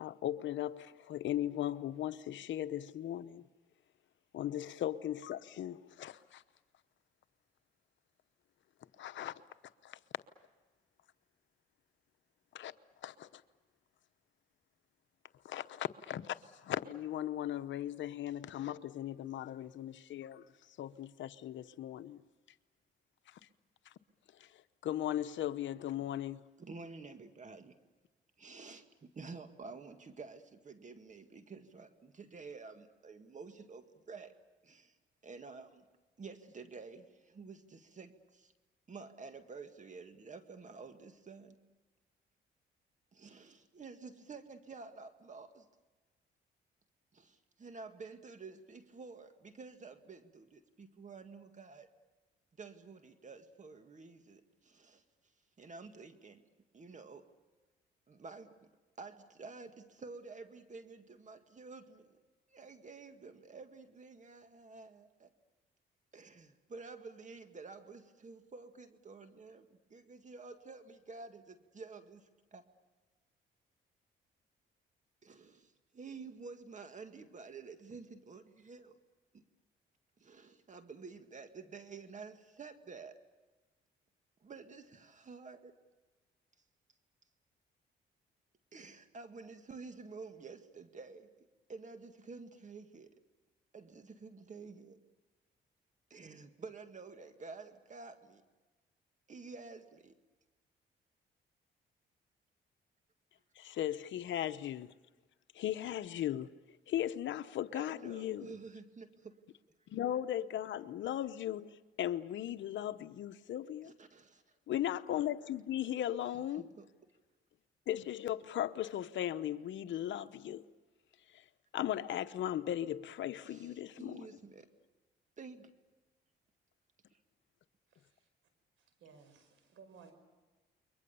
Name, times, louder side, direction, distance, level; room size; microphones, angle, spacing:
voice 1, 0.0-3.5 4.3-6.4 9.0-9.3 9.8-10.0 12.5-12.7 13.0-13.4 15.4-22.2 23.3-23.4 24.4-26.4 103.6-104.9 105.5-106.5 106.9-108.5 109.9-113.9 114.7-116.6 117.9-120.6 121.3-121.4 121.7-124.4, left 12 dB, 70° left, 0.9 m, -37 dB
voice 2, 26.6-27.8 28.4-34.4 34.6-35.0 35.2-35.9 36.2-38.5 38.9-41.6 43.1-45.7 47.1-51.9 52.6-55.0 55.6-56.4 56.7-57.3 58.1-58.7 59.0-62.2 62.5-65.3 66.1-72.7 75.2-79.0 79.3-79.4 80.2-83.2 84.4-85.7 88.7-93.1 93.7-95.0 96.1-98.4 99.3-100.2 107.7-109.4 113.8-114.4 116.5-116.9 123.5-124.7 125.4-125.7 127.1-127.2, right 4 dB, 40° right, 1.9 m, -50 dB
voice 3, 127.9-128.3 128.8-130.1, right 5 dB, 80° right, 5.3 m, -59 dB
29.0 x 23.0 x 7.0 m
cardioid pair, 90°, 20 cm